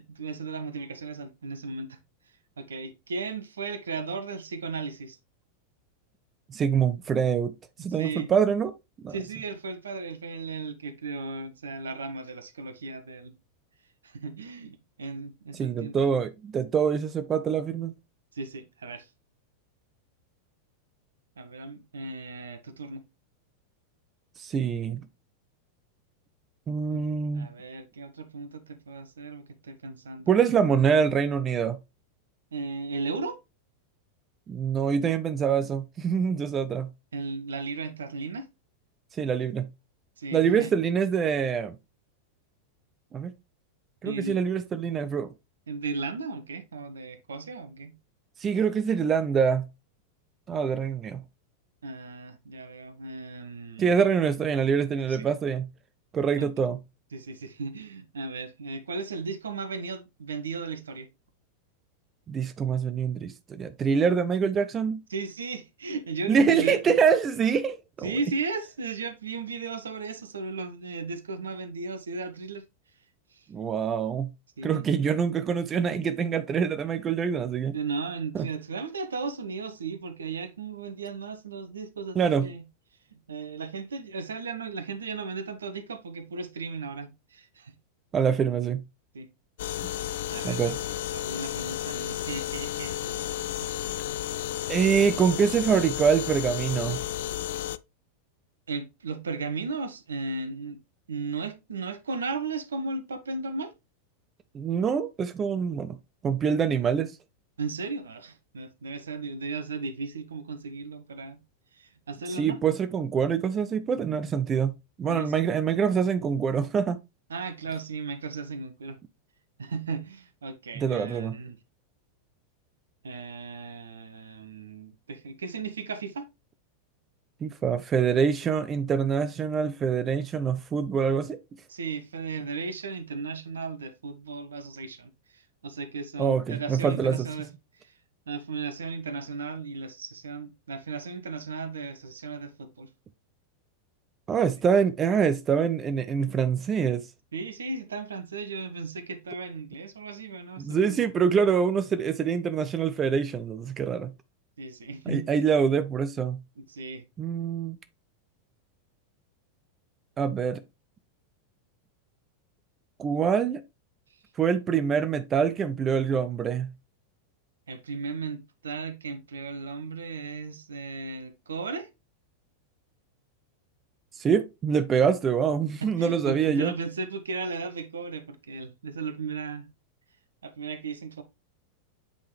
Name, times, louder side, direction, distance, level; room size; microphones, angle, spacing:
voice 1, 0.0-2.0 2.6-5.2 8.0-8.3 9.1-13.3 14.0-16.0 18.3-19.1 21.4-23.0 26.9-27.1 27.3-30.4 32.5-33.4 37.1-38.5 40.2-40.7 44.0-44.4 45.7-47.9 51.8-53.9 55.0-55.3 56.4-56.5 57.1-61.1 65.1-66.8 68.0-72.7 73.3-73.5 74.6-74.9 77.7-82.6 83.1-87.7 89.1-89.3 90.3-90.8 91.1-93.7 98.7-100.8 101.1-103.7 107.6-111.4 111.7-112.6 115.0-115.3 117.3-119.0 119.6-121.6 123.0-126.3 131.7-137.5 137.8-137.9 138.3-142.9 147.3-151.0 154.6-155.5 156.6-157.0 167.7-171.9 176.0-179.7 180.4-181.2, right 4 dB, 70° right, 0.8 m, -36 dB
voice 2, 6.5-8.7 9.0-9.1 15.6-17.9 24.4-25.1 26.7-27.5 30.3-31.8 34.5-36.9 39.2-39.7 40.3-41.8 43.1-43.3 44.0-45.3 48.4-49.7 50.5-51.2 53.8-55.7 56.1-56.8 62.3-65.0 66.3-68.1 73.5-74.3 74.6-77.7 78.3-78.5 82.2-82.5 88.1-88.8 90.4-90.8 94.7-97.0 104.5-106.0 106.2-107.2 112.3-114.7 115.0-117.0 120.8-121.4 127.4-131.4 136.2-137.3 144.3-147.1 150.6-154.1 155.1-156.4 157.2-157.8 160.2-160.6 163.0-163.6 164.4-166.7 174.2-176.7, right 7 dB, 25° right, 0.5 m, -25 dB
kitchen refrigerator working, 89.6-97.8, left 12 dB, 55° left, 0.3 m, -32 dB
8.3 x 3.7 x 3.1 m
figure-of-eight pair, 90°, 0 cm